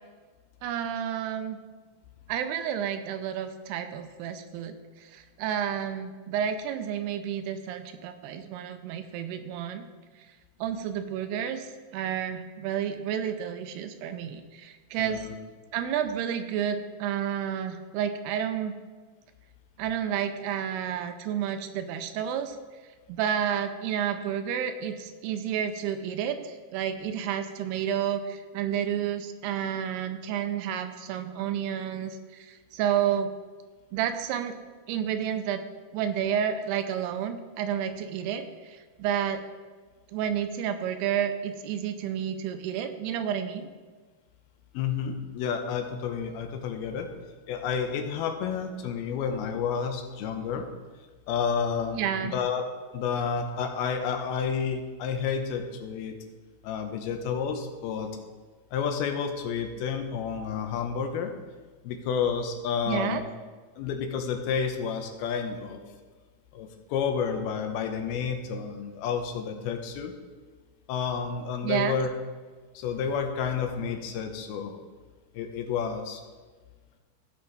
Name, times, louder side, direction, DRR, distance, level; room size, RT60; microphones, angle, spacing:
voice 1, 0.6-1.6 2.3-9.9 10.6-15.3 15.7-18.8 19.8-22.6 23.1-33.3 33.9-34.5 34.9-35.6 35.9-39.4 40.1-43.7 51.9-52.4 62.9-63.2 71.6-72.0, right 9 dB, 85° right, 9 dB, 2.7 m, -30 dB
voice 2, 15.0-15.4 44.7-47.1 47.5-50.7 51.3-52.6 52.9-56.2 56.6-58.1 58.7-61.3 61.8-63.2 63.8-65.8 66.5-70.1 70.9-72.1 72.7-74.8 75.3-76.2, left 6 dB, 80° left, 5 dB, 2.7 m, -30 dB
15.5 x 5.8 x 4.0 m, 1.4 s
omnidirectional pair, 4.5 m